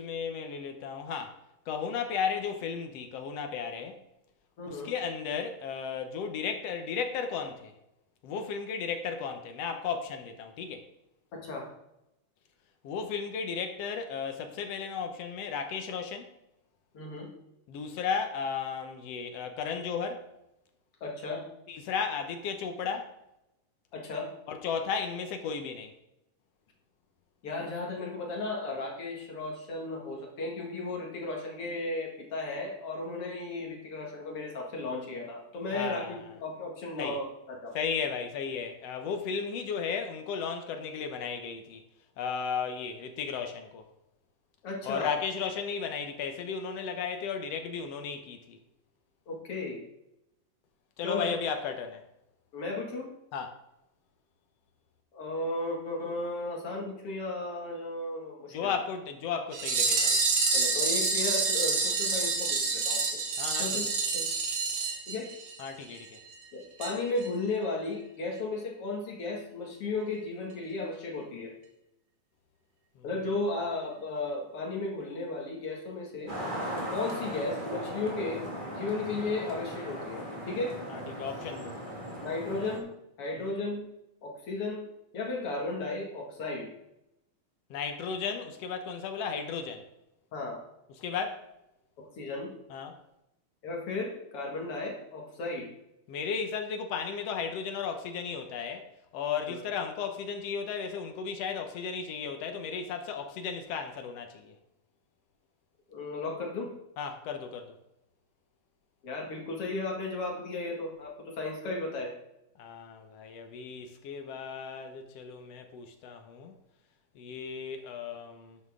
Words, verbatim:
में मैं ले लेता हूँ, हाँ कहो ना प्यारे जो फिल्म थी, कहो ना प्यारे, उसके अंदर जो डायरेक्टर डायरेक्टर कौन थे, वो फिल्म के डायरेक्टर कौन थे, मैं आपको ऑप्शन देता हूँ, ठीक है। अच्छा। वो फिल्म के डायरेक्टर सबसे पहले मैं ऑप्शन में राकेश रोशन, दूसरा ये करण जौहर, अच्छा, तीसरा आदित्य चोपड़ा, अच्छा, और चौथा इनमें से कोई भी नहीं। यार जहाँ तक मेरे को पता ना राकेश रोशन हो सकते हैं, क्योंकि वो ऋतिक रोशन के पिता है और उन्होंने ही ऋतिक रोशन को मेरे हिसाब से लॉन्च किया था, तो मैं ऑप्शन नहीं। सही है भाई, सही है। वो फिल्म ही जो है उनको लॉन्च करने के लिए बनाई गई थी, आ, ये ऋतिक रोशन को। अच्छा। और राकेश रोशन ने ही बनाई थी, पैसे भी उन्होंने लगाए थे और डायरेक्ट भी उन्होंने ही की थी। ओके चलो तो भाई अभी आपका टर्न है। मैं पूछूं? हाँ। आसान पूछूं या जो आपको जो आपको सही लगे भाई। चलो तो एक ये सोचो, मैं इसको पूछ लेता हूं आपको। हाँ हाँ ठीक है। हाँ ठीक है ठीक है। पानी में घुलने वाली गैसों में से कौन सी गैस मछलियों के जीवन के लिए आवश्यक होती है? मतलब जो आ, आ, पानी में घुलने वाली गैसों में से कौन सी गैस मछलियों के जीवन के लिए आवश्यक होती है? ठीक है। हाँ ठीक है, ऑप्शन दो। नाइट्रोजन, हाइड्रोजन, ऑक्सीजन या फिर कार्बन डाइऑक्साइड। नाइट्रोजन, उसके बाद कौन सा बोला? हाइड्रोजन। हाँ। उसके बाद ऑक्सीजन। हाँ। या फिर कार्बन डाइऑक्साइड। मेरे हिसाब से देखो पानी में तो हाइड्रोजन और ऑक्सीजन ही होता है, और जिस तरह हमको ऑक्सीजन चाहिए होता है वैसे उनको भी शायद ऑक्सीजन ही चाहिए होता है, तो मेरे हिसाब से ऑक्सीजन इसका आंसर होना चाहिए। लॉक कर दूं? हाँ कर दो कर दो। यार बिल्कुल सही है, आपने जवाब दिया। ये तो आपको तो साइंस का भी पता है। हाँ भाई, अभी इसके बाद चलो मैं पूछता हूँ, ये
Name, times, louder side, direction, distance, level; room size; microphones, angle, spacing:
voice 1, 0.0-1.4 1.7-4.0 4.7-7.7 8.2-10.8 12.8-16.3 17.7-20.3 21.7-23.1 24.5-25.9 35.7-36.2 37.0-37.2 37.7-41.8 42.2-43.9 44.8-48.6 51.0-52.0 53.3-53.6 58.5-60.2 63.4-63.9 65.6-66.2 73.0-73.1 80.9-81.8 83.4-83.5 87.7-89.8 91.0-91.4 92.7-93.0 96.1-98.9 99.1-104.5 107.0-107.7 112.6-116.5 117.1-118.6, left 6 dB, 70° left, 1.6 m, -34 dB
voice 2, 4.6-4.9 11.3-11.7 16.9-17.3 21.0-21.5 23.9-24.3 27.4-37.7 44.6-45.2 49.3-49.8 51.0-51.4 52.5-53.1 55.1-58.7 60.5-63.2 63.6-63.9 64.1-64.3 65.1-65.3 66.5-71.5 73.0-76.3 76.9-78.4 78.7-80.8 82.2-82.9 83.2-83.9 84.2-84.9 85.1-86.7 90.3-90.6 92.0-92.5 93.6-95.7 99.5-99.6 105.9-106.7 109.0-112.1, left 2 dB, 50° left, 2.6 m, -35 dB
sound 1, 59.5-65.7 66.0-66.1 66.3-66.4 66.8-66.9 67.2-67.3, right 4 dB, 70° right, 3.1 m, -28 dB
sound 2, 76.3-82.8, equal, 15° right, 1.9 m, -38 dB
11.0 x 8.7 x 3.7 m
omnidirectional pair, 3.8 m